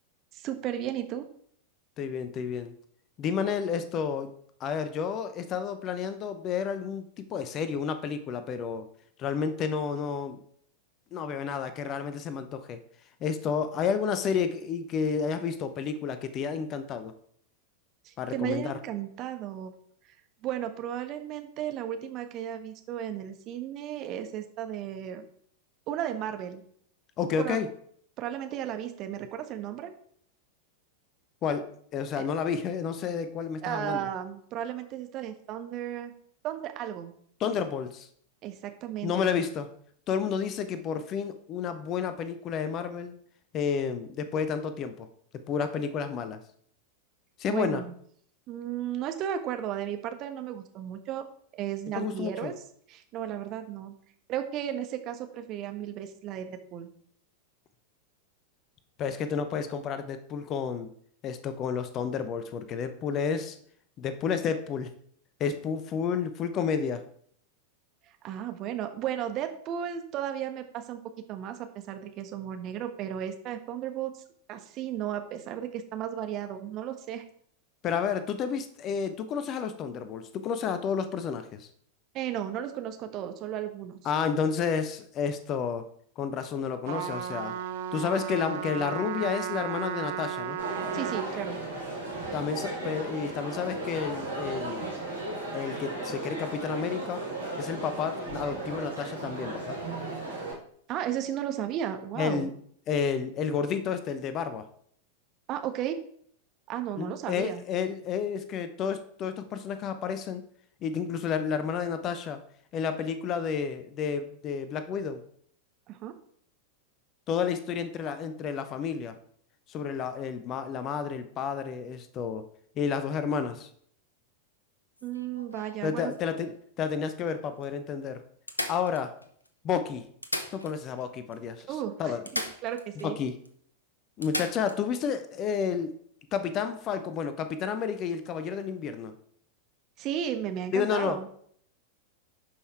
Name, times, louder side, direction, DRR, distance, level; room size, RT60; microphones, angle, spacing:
voice 1, 0.3-1.3 18.0-19.7 20.4-25.2 25.9-26.6 27.4-27.6 28.2-29.9 32.1-32.3 33.6-36.1 36.4-37.1 38.4-39.3 47.5-47.9 48.5-51.2 51.5-52.6 52.9-53.9 54.3-56.9 68.2-71.0 71.3-74.2 74.5-77.2 82.1-84.0 90.9-91.6 100.9-102.5 105.5-106.0 106.7-107.6 115.9-116.1 125.0-126.1 131.7-133.2 140.0-141.3, right 10 dB, 35° right, 7 dB, 1.2 m, -34 dB
voice 2, 2.0-2.7 3.2-4.3 4.6-8.9 9.2-10.4 11.1-12.8 13.2-17.1 18.2-18.8 27.2-27.7 31.4-34.0 37.4-38.1 39.0-39.7 40.1-43.2 43.5-45.1 45.5-46.4 47.4-47.8 51.9-52.5 59.0-60.9 61.2-63.6 64.0-64.9 65.4-67.1 77.8-81.7 84.0-85.9 86.2-87.5 87.9-90.6 92.3-94.9 95.5-97.2 97.6-99.8 102.2-102.5 102.9-104.7 107.0-110.4 110.8-112.4 112.7-115.2 117.3-119.2 119.7-122.5 122.8-123.7 125.8-128.2 128.7-129.1 129.6-130.1 130.5-132.2 133.0-133.4 134.2-136.0 136.3-139.1 140.7-141.2, left 6 dB, 35° left, 10 dB, 0.9 m, -31 dB
Trumpet, 86.8-91.3, right 9 dB, 55° right, 0.9 m, -34 dB
Crowd, 90.6-100.5, right 2 dB, 80° right, 4.1 m, -35 dB
sound 1, 125.0-126.6 127.3-127.4 127.6-127.7 128.5-129.5 130.1-131.1 131.3-131.4 132.3-133.1 133.4-133.5 134.2-134.8 136.8-136.9, left 1 dB, 85° left, 0.8 m, -37 dB
11.0 x 5.6 x 4.5 m, 0.63 s
figure-of-eight pair, 90°, 0 cm